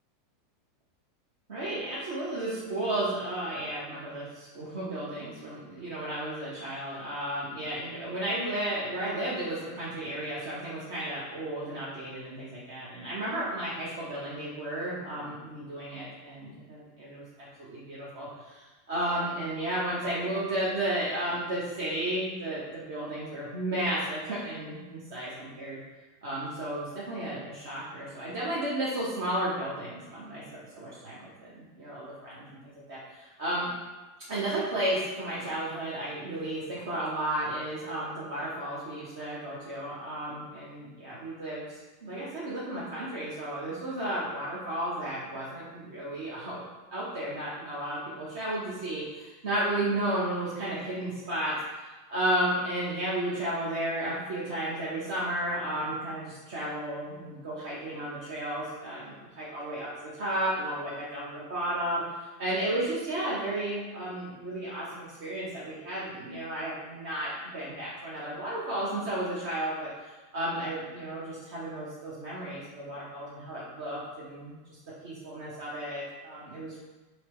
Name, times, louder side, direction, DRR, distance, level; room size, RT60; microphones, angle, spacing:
voice 1, 1.5-25.8 26.2-30.4 30.7-33.7 34.3-46.6 46.9-59.9 60.1-69.9 70.3-74.6 75.0-76.8, right 1 dB, 60° right, -8 dB, 0.9 m, -33 dB
4.4 x 2.9 x 3.2 m, 1.2 s
figure-of-eight pair, 85°, 0 cm